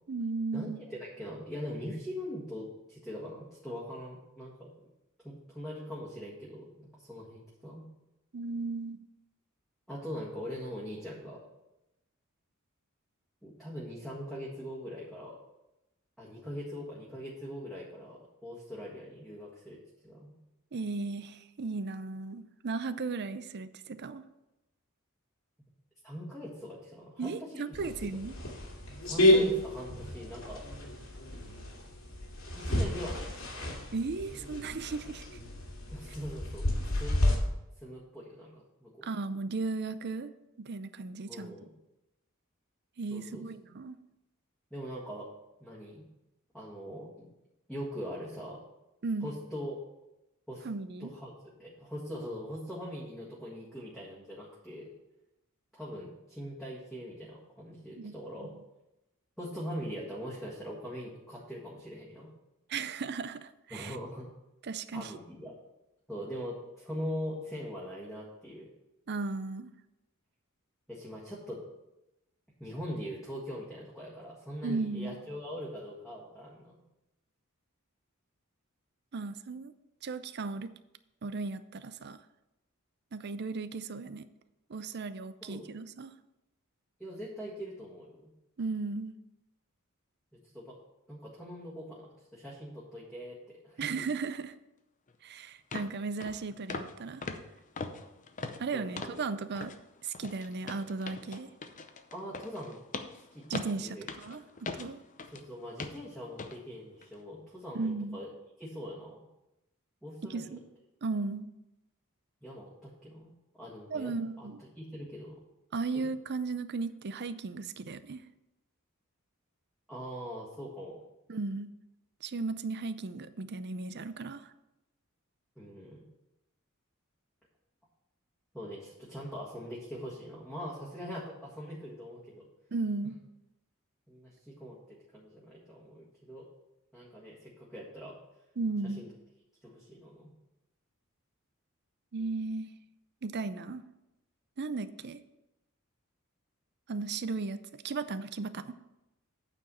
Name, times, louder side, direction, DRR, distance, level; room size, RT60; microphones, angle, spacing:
voice 1, 0.1-0.8 8.3-9.1 20.7-24.2 27.2-28.3 33.9-35.3 39.0-40.3 40.6-41.5 43.0-44.0 49.0-49.3 50.6-51.1 58.0-58.1 62.7-64.0 64.6-65.2 69.1-69.7 74.6-75.2 79.1-79.7 80.0-80.7 81.2-82.2 83.1-84.2 84.7-86.1 88.6-89.1 93.8-94.5 95.2-97.2 98.6-99.7 100.0-101.5 103.5-105.0 107.7-108.2 110.2-110.6 111.0-111.5 113.9-114.6 115.7-118.2 121.3-121.7 122.2-124.5 132.7-133.2 138.6-139.0 142.1-142.7 143.2-143.8 144.6-145.2 146.9-148.8, right 4 dB, 50° right, 13 dB, 0.5 m, -36 dB
voice 2, 1.0-4.7 5.2-7.9 9.9-11.4 13.4-15.4 16.2-19.8 20.0-20.3 26.0-27.9 29.1-30.6 32.5-33.3 33.6-33.7 35.9-36.7 37.0-37.3 37.8-39.1 41.3-41.8 43.1-43.4 44.7-45.3 45.6-46.0 46.5-47.3 47.7-48.6 49.2-49.8 50.5-50.6 51.0-51.3 51.6-54.9 55.7-58.5 59.4-62.3 63.7-64.3 64.9-65.5 66.1-68.7 70.9-71.6 72.6-76.8 85.4-85.7 87.0-88.3 90.4-90.8 91.1-93.8 98.7-99.2 102.1-102.8 103.3-103.5 103.8-104.1 105.3-108.3 108.6-109.3 110.0-110.5 112.4-113.3 113.6-114.1 114.4-115.4 115.9-116.1 119.9-121.0 125.5-126.1 128.5-132.5 134.1-136.5 136.9-138.2 139.0-139.1 139.6-140.3, equal, ahead, -8 dB, 1.7 m, -42 dB
sound 1, 27.7-37.3, left 1 dB, 70° left, 2.4 m, -31 dB
sound 2, 95.1-95.2 95.7-95.9 96.2-96.4 96.7-97.0 97.2-99.3 99.6-99.8 100.1-105.4 105.8-106.0 106.4-106.6 107.0-107.2, left 3 dB, 35° left, 0.7 m, -41 dB
8.8 x 4.8 x 7.6 m, 0.93 s
head